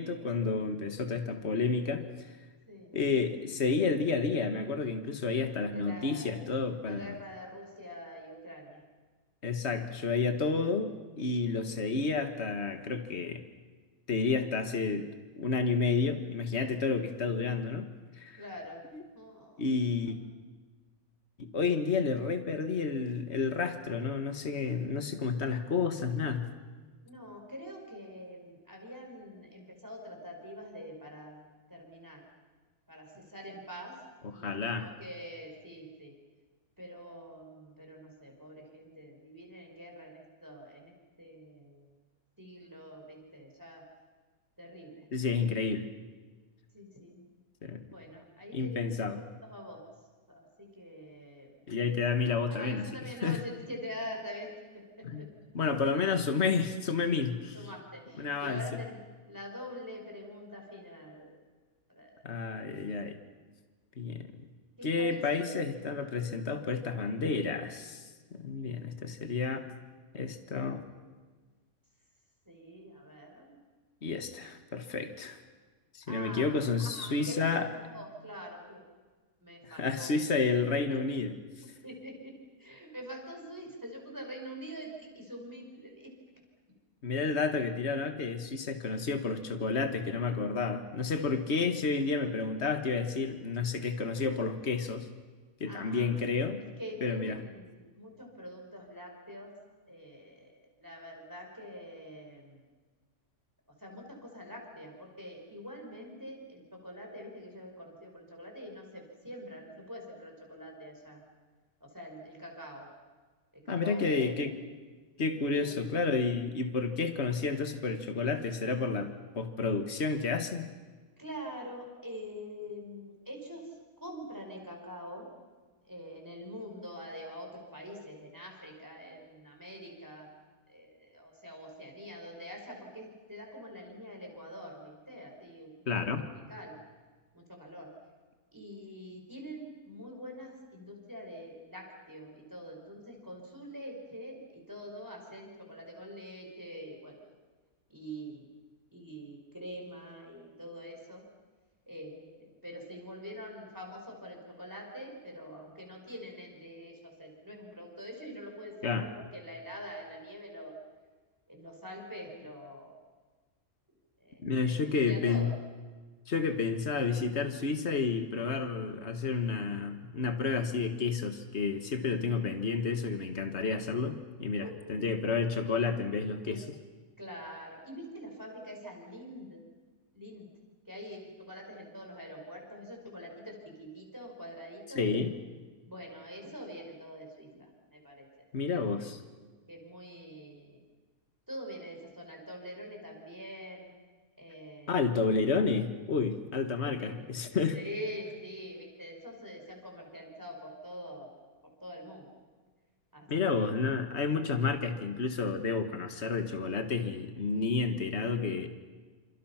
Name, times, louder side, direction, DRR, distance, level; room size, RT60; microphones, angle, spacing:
voice 1, 0.0-2.0 2.9-7.2 9.4-13.4 14.1-15.1 15.4-17.9 18.2-18.4 18.9-19.0 19.6-20.2 21.4-26.5 34.2-34.9 45.1-45.9 47.6-47.8 48.5-49.2 51.7-52.9 53.2-53.4 55.0-55.2 55.5-57.6 58.2-58.6 62.2-63.2 64.0-64.3 64.8-68.0 68.3-69.7 70.1-70.8 74.0-75.4 75.9-77.7 79.6-81.4 87.0-95.1 95.6-96.6 97.0-97.4 113.7-114.5 115.2-120.7 135.9-136.2 158.8-159.0 164.4-165.5 166.3-176.6 185.0-185.3 188.5-189.2 194.9-197.8 203.3-208.7, left 4 dB, 50° left, 7 dB, 1.9 m, -30 dB
voice 2, 2.7-3.0 5.7-6.3 6.8-8.8 18.4-18.9 19.1-19.6 27.0-32.3 32.9-34.0 34.3-36.1 36.8-41.9 42.4-43.8 44.6-45.1 46.7-47.2 47.9-49.0 49.4-49.8 50.3-51.5 52.5-55.3 57.5-59.0 59.3-61.4 61.9-62.2 64.8-65.5 72.5-73.6 76.1-78.8 79.4-80.1 80.5-80.6 81.8-86.1 95.7-96.1 96.8-99.5 99.9-102.6 103.8-111.2 111.8-112.9 113.5-114.3 115.5-115.8 121.2-123.7 124.0-125.3 125.9-130.3 130.7-136.8 137.3-137.9 138.5-147.3 147.9-148.5 148.9-151.3 151.9-160.8 161.5-162.9 164.2-165.6 174.6-175.2 176.4-176.6 177.2-179.6 180.1-180.5 180.9-185.1 185.9-188.3 188.7-188.9 189.7-190.8 191.5-193.9 194.4-195.0 197.0-197.3 197.7-201.3 201.8-202.3 203.1-203.7, equal, 10° right, 1 dB, 5.3 m, -45 dB
28.0 x 27.5 x 5.9 m, 1.4 s
omnidirectional pair, 1.5 m